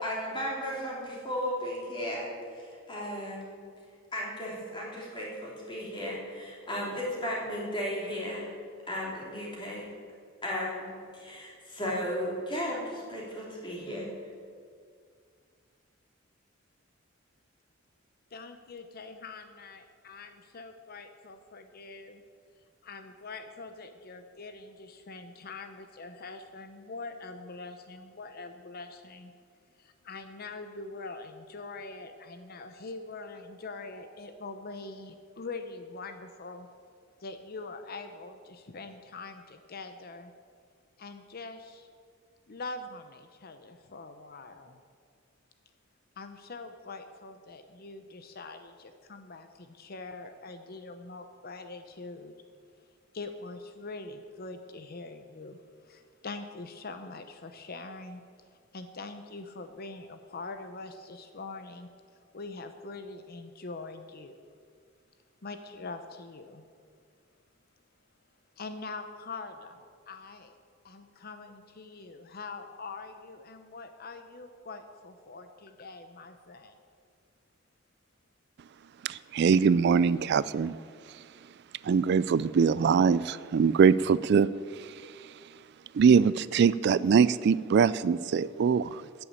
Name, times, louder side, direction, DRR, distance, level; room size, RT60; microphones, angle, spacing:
voice 1, 0.0-3.5 4.1-8.5 8.9-9.9 10.4-14.1, equal, 25° left, -4 dB, 3.1 m, -35 dB
voice 2, 18.3-22.2 22.8-29.3 29.8-36.7 37.2-40.3 41.0-41.9 42.5-44.8 46.2-52.4 53.1-58.2 58.7-61.9 62.3-64.4 65.4-66.7 68.6-70.5 70.8-76.8, left 3 dB, 50° left, 8 dB, 0.7 m, -43 dB
voice 3, 79.0-80.8 81.1-81.2 81.8-85.4 85.9-89.0, right 6 dB, 55° right, 17 dB, 0.3 m, -23 dB
13.5 x 7.1 x 8.7 m, 2.1 s
head